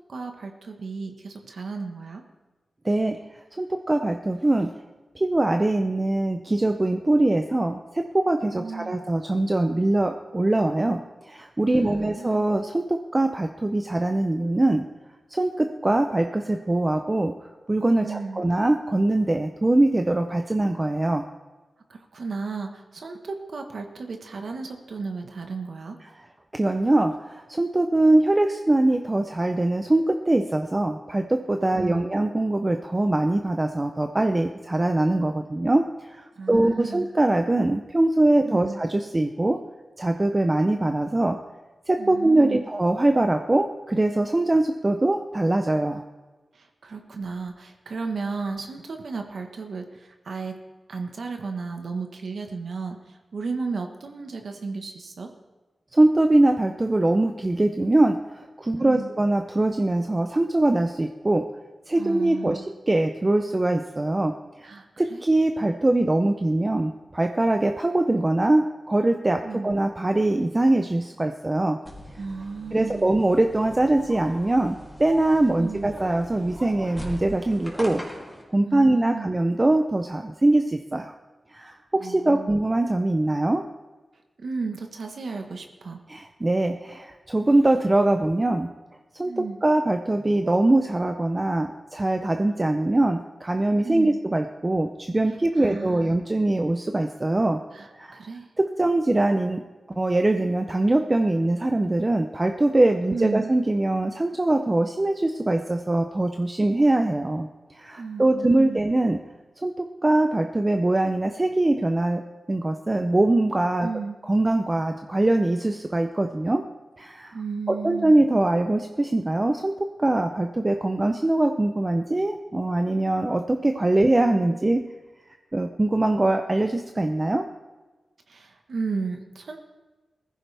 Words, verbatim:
과 발톱이 계속 자라는 거야? 네, 손톱과 발톱은 피부 아래에 있는 기저 부인 뿌리에서 세포가 계속 음. 자라서 점점 밀려 올라와요. 우리 음. 몸에서 손톱과 발톱이 자라는 이유는 손끝과 발끝을 보호하고 물건을 음. 잡거나 걷는 데 도움이 되도록 발전한 거예요. 아, 그렇구나. 손톱과 발톱이 자라는 속도는 왜 다른 거야? 그건요, 손톱은 혈액순환이 더 잘 되는 손끝에 있어서 발톱보다 음. 영양 공급을 더 많이 받아서 더 빨리 자라나는 거거든요. 또 아. 손가락은 평소에 더 음. 자주 쓰이고 자극을 많이 받아서 세포 분열이 음. 더 활발하고 그래서 성장 속도도 달라져요. 그렇구나. 그러면 손톱이나 발톱을 아예 안 자르거나 너무 길게 두면 우리 몸에 어떤 문제가 생길 수 있어? 손톱이나 발톱을 너무 길게 두면 음. 구부러지거나 부러지면서 상처가 날 수 있고 세균이 더 어. 쉽게 들어올 수가 있어요. 아, 그래? 특히 발톱이 너무 길면 발가락에 파고들거나 걸을 때 음. 아프거나 발이 이상해질 수가 있어요. 그래서 아. 너무 오랫동안 자르지 않으면 때나 먼지가 음. 쌓여서 위생에 문제가 생기고 곰팡이나 음. 감염도 더 잘 생길 수 있어요. 혹시 더 어. 궁금한 점이 있나요? 음. 더 자세히 알고 싶어. 네. 조금 더 들어가 보면 음. 손톱과 발톱이 너무 자라거나 잘 다듬지 않으면 감염이 생길 음. 수가 있고 주변 피부에도 아. 염증이 올 수가 있어요. 그래? 특정 질환인 어 예를 들면 당뇨병이 있는 사람들은 발톱에 문제가 음. 생기면 상처가 더 심해질 수가 있어서 더 조심해야 해요. 또 음. 드물게는 손톱과 발톱의 모양이나 색이 변하는 것은 몸과 음. 건강과 아주 관련이 있을 수가 있거든요. 어떤 음. 점이 더 알고 싶으신가요? 손톱과 발톱의 건강 신호가 궁금한지 어 아니면 어떻게 관리해야 하는지 그 궁금한 걸 알려줄 수가 있나요? 음. 손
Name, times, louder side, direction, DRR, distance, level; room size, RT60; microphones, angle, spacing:
voice 1, 0.1-2.2 8.5-8.9 11.7-12.4 18.0-18.4 21.9-26.0 31.7-32.1 36.4-37.1 38.4-38.8 42.0-42.6 46.5-50.6 50.9-53.0 53.3-55.3 58.7-59.1 62.0-62.7 64.6-65.2 69.4-69.7 72.2-73.1 75.6-75.9 78.7-79.3 82.0-82.5 84.4-86.0 89.2-89.6 93.8-94.2 95.6-96.1 97.7-98.5 103.1-103.5 108.0-108.9 113.8-114.2 117.3-118.2 124.0-124.6 128.3-129.6, right 4 dB, 70° right, 4 dB, 1.3 m, -34 dB
voice 2, 2.8-3.2 3.6-4.7 5.2-14.8 15.3-17.3 17.7-21.2 26.5-39.6 40.0-41.4 41.9-46.0 55.9-61.5 61.9-62.6 62.9-64.7 65.0-71.8 72.7-78.0 78.5-81.1 81.5-83.6 86.1-88.7 89.1-97.6 98.0-98.2 98.6-99.6 99.9-107.5 107.7-109.2 109.6-113.9 114.2-116.6 117.0-117.4 117.7-124.8 125.5-127.5, right 2 dB, 20° right, 5 dB, 0.6 m, -22 dB
sound 1, 71.9-78.4, equal, 5° right, 2.8 m, -40 dB
20.5 x 14.5 x 3.4 m, 1.2 s
wide cardioid pair, 140°, 0 cm